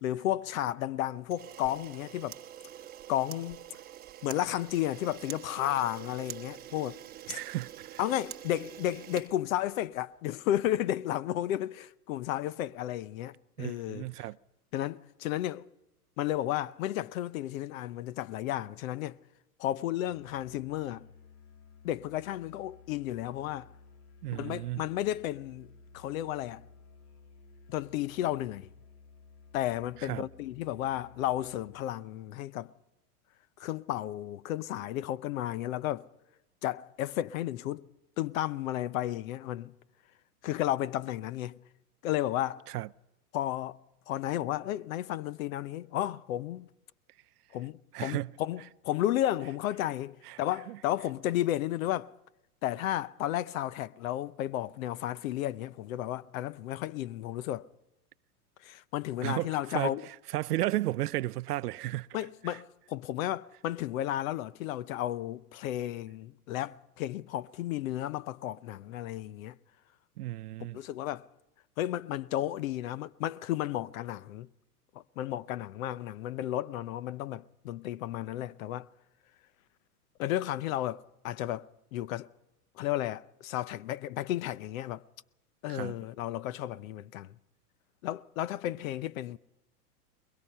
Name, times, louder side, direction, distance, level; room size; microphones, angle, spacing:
voice 1, 0.0-2.4 3.1-3.6 4.2-7.0 7.3-7.4 8.0-14.1 14.7-15.7 16.2-19.2 19.6-21.1 21.8-23.7 24.3-25.7 25.9-26.6 27.7-28.7 29.5-32.7 33.6-36.1 36.6-37.9 38.2-39.7 40.4-41.6 42.0-42.6 43.3-43.8 44.1-46.7 47.5-52.1 52.6-57.7 58.6-60.0 62.1-69.6 70.7-71.3 71.8-74.5 74.9-78.9 80.2-82.3 82.8-85.0 85.6-87.3 88.0-89.4, left 13 dB, 60° left, 0.8 m, -33 dB
Camera, 1.3-10.0, right 12 dB, 20° right, 1.2 m, -46 dB
voice 2, 7.3-8.0 13.6-14.4 24.2-24.8 30.0-30.3 42.7-42.9 47.9-48.3 50.3-50.4 50.7-50.8 59.2-59.9 60.3-62.2 62.4-62.6 70.2-70.8 85.7-85.9, right 16 dB, 80° right, 0.7 m, -33 dB
Musical instrument, 20.0-31.9, left 4 dB, 80° left, 2.5 m, -56 dB
22.0 x 22.0 x 5.6 m
hypercardioid pair, 130°, 46 cm